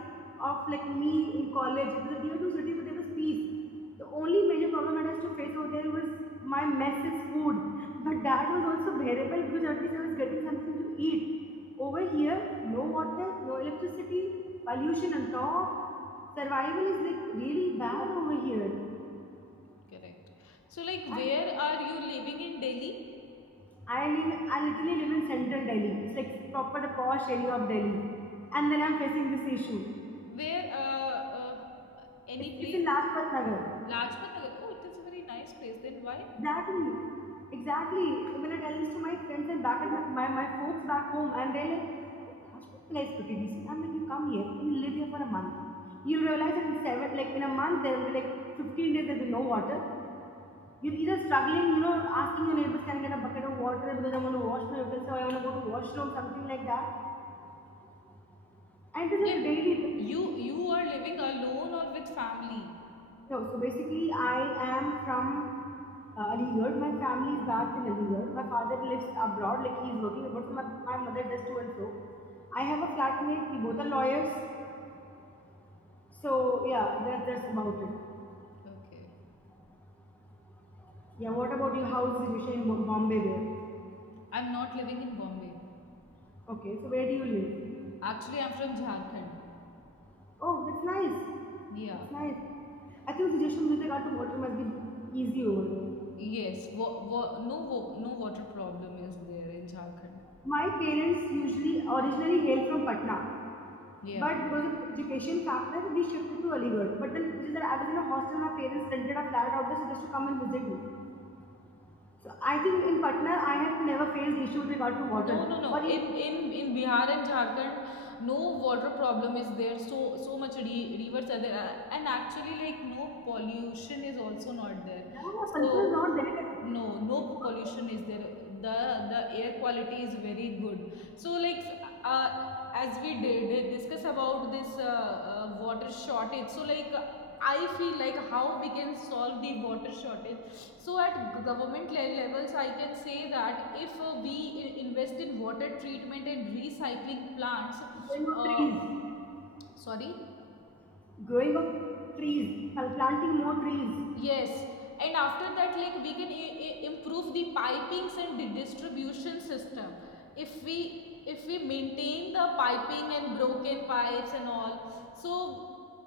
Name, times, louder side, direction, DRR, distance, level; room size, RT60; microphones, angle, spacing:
voice 1, 0.4-3.4 4.0-6.1 6.4-7.6 8.0-11.2 11.8-14.3 14.7-15.7 16.4-18.8 21.1-21.3 23.9-28.0 28.5-29.8 32.6-33.6 36.4-37.0 37.5-41.8 42.9-45.5 46.0-48.3 48.6-49.8 50.8-56.9 58.9-60.0 63.3-65.4 66.2-71.9 72.5-74.3 76.2-77.9 81.2-83.4 86.5-87.5 90.4-91.1 92.1-92.4 93.1-94.8 95.1-95.9 100.4-103.2 104.1-110.8 112.2-115.4 115.7-115.9 125.1-126.4 148.0-148.8 151.2-151.7 152.2-153.9, equal, 10° left, 2 dB, 0.5 m, -31 dB
voice 2, 20.4-23.0 30.3-31.7 32.0-32.8 33.9-36.3 59.2-59.5 60.0-62.7 78.6-79.1 84.3-85.6 88.0-89.4 91.7-92.1 96.2-100.2 104.0-104.4 115.1-125.3 125.6-126.0 126.6-137.1 137.4-147.9 148.3-148.7 149.8-150.2 154.2-160.1 160.4-160.9 161.3-165.6, left 4 dB, 70° left, 7 dB, 0.5 m, -33 dB
8.5 x 3.5 x 4.8 m, 2.8 s
head